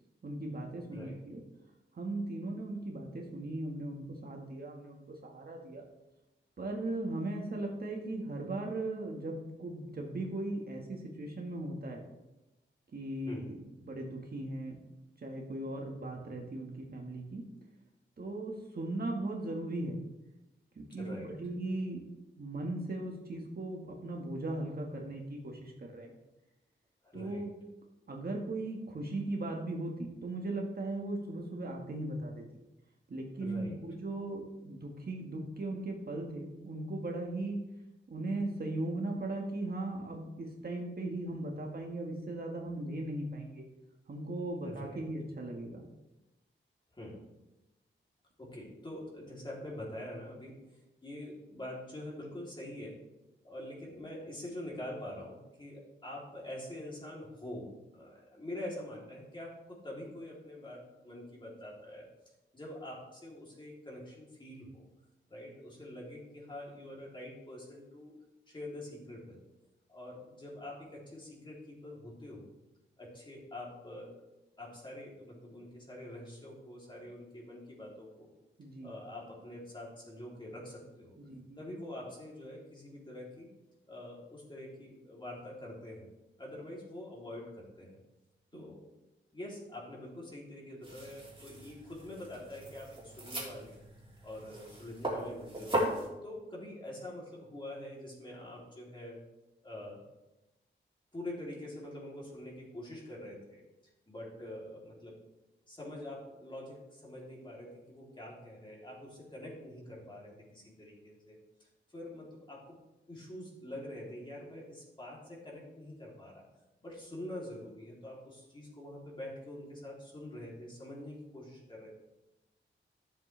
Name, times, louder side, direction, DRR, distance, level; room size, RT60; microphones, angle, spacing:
voice 1, 0.2-1.4 1.9-5.8 6.6-12.0 12.9-14.8 15.2-17.4 18.2-20.0 20.7-22.0 22.4-26.1 27.1-27.5 28.1-32.6 33.1-37.6 38.1-43.6 44.1-45.8 78.6-78.9 81.2-81.6 88.5-88.6, right 2 dB, 50° right, 0 dB, 1.7 m, -38 dB
voice 2, 13.2-13.6 21.0-21.3 27.0-27.4 33.4-33.8 44.6-45.0 46.9-47.2 48.4-50.6 51.0-53.0 53.4-62.0 62.5-64.9 65.3-68.1 68.5-69.4 69.9-72.5 73.0-74.3 74.6-78.3 78.8-81.2 81.6-83.5 83.9-86.1 86.4-88.0 88.5-88.8 89.3-93.8 94.2-95.8 96.2-99.2 99.6-100.0 101.1-103.6 104.1-105.2 105.7-111.4 111.9-112.8 113.1-116.4 116.8-121.9, left 1 dB, 25° left, -4 dB, 3.2 m, -45 dB
sound 1, 90.8-96.1, right 1 dB, 25° right, 3.0 m, -38 dB
13.0 x 7.5 x 3.4 m, 0.98 s
wide cardioid pair, 115°, 20 cm